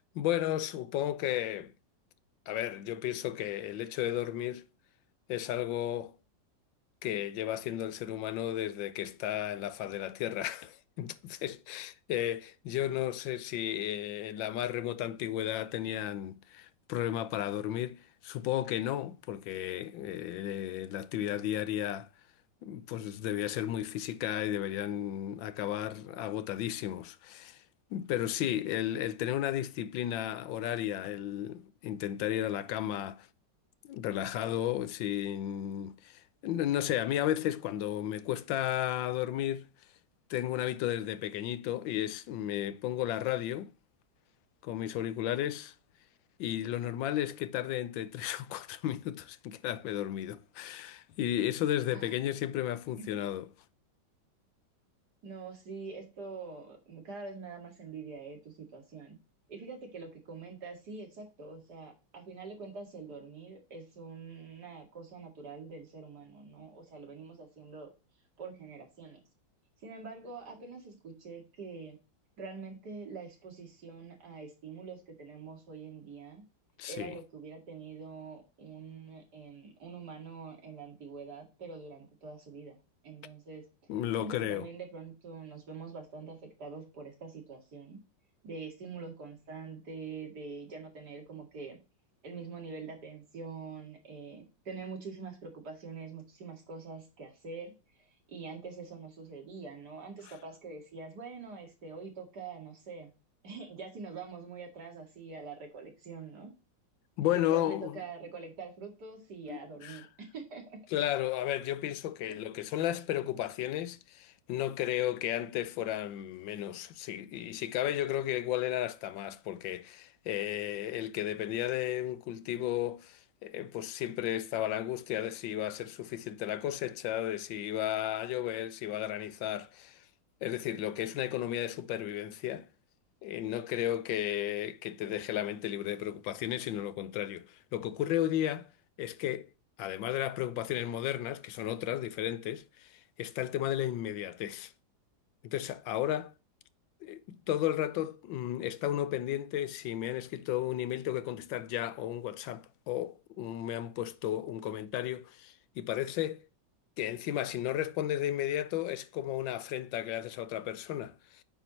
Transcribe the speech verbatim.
Bueno, supongo que, a ver, yo pienso que el hecho de dormir es algo que lleva haciendo el ser humano desde que está en la faz de la Tierra. Entonces, eh, yo no sé si eh, en la más remota antigüedad tenían problema para dormir. Supongo que no, porque eh, la actividad diaria pues debía ser muy física y deberían acabar agotadísimos. Pero sí, el, el tener una disciplina horaria, el intentar ir a la cama relajado, sin... No, no sé, a mí a veces cuando me cuesta dormir, tengo un hábito desde pequeñito y es, me pongo la radio con mis auriculares y lo normal es que tarde entre tres o cuatro minutos en quedarme dormido. Y eso desde pequeño siempre me ha funcionado. No, sí, esto cada vez me da más envidia, eh, tu situación. Y fíjate que lo que comentas, sí, exacto. O sea, a final de cuentas el dormir es una cosa natural del ser humano, ¿no? O sea, lo venimos haciendo por generaciones. Sin embargo, apenas escuché que realmente la exposición a estímulos que tenemos hoy en día era lo Sí. que hubiera tenido un, em, un humano en la antigüedad, pero durante toda su vida. Entonces, Lo siento que también creo. de pronto nos vemos bastante afectados por esta situación de estímulo constante, de ya no tener como que el mismo nivel de atención, eh, tener muchísimas preocupaciones, muchísimas cosas que hacer. Y antes eso no sucedía, ¿no? Antes capaz que decías, bueno, este, hoy toca, no sé, ya si nos vamos muy atrás así a la recolección, ¿no? Decías, hoy me Bueno, toca recolectar frutos y a dormir. claro, a ver, yo pienso que lo que son las preocupaciones no creo que antes fueran menos. Sí, y si cabe, yo creo que igual eran hasta más, porque eh, el que dependía de un cultivo, eh, pues siempre estaba la angustia de si iba a ser suficiente la cosecha, de si iba a llover, si iba a granizar. Es decir, lo que es una economía de supervivencia, eh, no creo que, que te deje la mente libre de preocupaciones, sino lo contrario. Lo que ocurre hoy día es que, además de las preocupaciones modernas, que son otras, diferentes, está el tema de la inmediatez. Entonces, ahora todo el rato mm, está uno pendiente, si me han escrito un email tengo que contestar ya, o un WhatsApp, o un- me han puesto un comentario, y parece que encima si no respondes de inmediato es como una afrenta que le haces a otra persona.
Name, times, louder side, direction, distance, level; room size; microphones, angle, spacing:
voice 1, 0.0-1.7 2.5-4.7 5.3-6.1 7.0-22.1 22.6-27.6 27.9-33.3 33.8-39.7 40.3-43.7 44.6-45.7 46.4-53.4 76.8-77.1 83.9-84.7 107.2-108.0 109.5-110.0 110.9-130.0 130.4-132.7 133.2-138.7 139.0-139.5 139.8-144.7 145.4-146.3 147.0-156.4 157.0-161.4, left 12 dB, 85° left, 1.4 m, -34 dB
voice 2, 55.2-59.2 59.5-67.9 68.4-69.2 69.8-72.0 72.4-76.4 76.9-82.8 83.0-83.7 84.2-88.0 88.4-91.8 92.2-103.1 103.4-106.5 107.2-110.8, right 4 dB, 60° right, 2.7 m, -45 dB
8.8 x 4.7 x 4.1 m
omnidirectional pair, 2.0 m